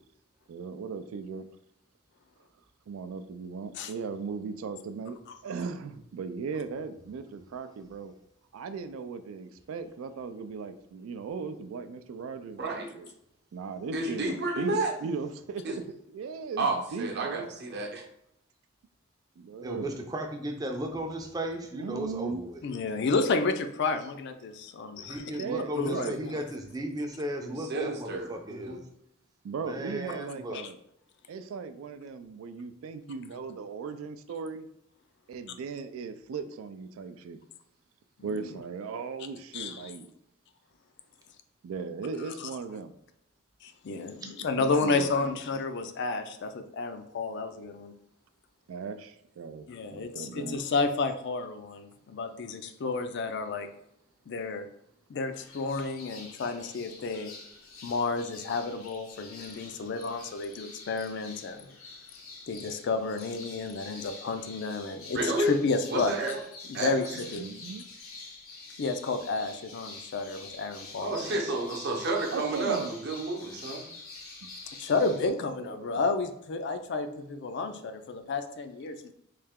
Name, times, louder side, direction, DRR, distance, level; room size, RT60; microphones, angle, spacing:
voice 1, 0.5-1.4 2.9-5.2 5.4-8.1 8.5-12.7 12.9-13.1 13.5-15.8 16.1-17.5 19.4-19.9 21.7-22.4 25.2-26.2 29.4-30.8 31.3-34.7 35.3-37.4 38.2-40.1 41.6-42.9 44.3-45.4 48.7-50.6 67.2-67.8 72.3-72.9 74.4-74.5 75.6-76.0, right 5 dB, 80° right, 9 dB, 0.3 m, -37 dB
voice 2, 13.9-14.9 15.6-15.8 16.6-18.0 27.4-28.8 65.1-65.5 65.9-66.4 66.7-67.2 71.0-73.8, right 2 dB, 55° right, 1 dB, 0.8 m, -31 dB
voice 3, 19.6-22.6 24.9-28.8 29.6-30.6, equal, 20° right, 3 dB, 0.4 m, -35 dB
voice 4, 22.6-25.2 25.7-26.1 30.5-30.7 38.3-38.6 39.5-39.9 42.4-42.5 43.6-47.9 49.7-53.7 54.3-54.7 55.1-57.3 57.8-61.7 62.5-66.1 66.7-67.5 68.8-71.4 74.8-79.1, left 3 dB, 55° left, 8 dB, 0.4 m, -31 dB
sound 1, 55.3-75.3, left 3 dB, 80° left, 0.9 m, -47 dB
3.3 x 2.8 x 3.5 m, 0.77 s
head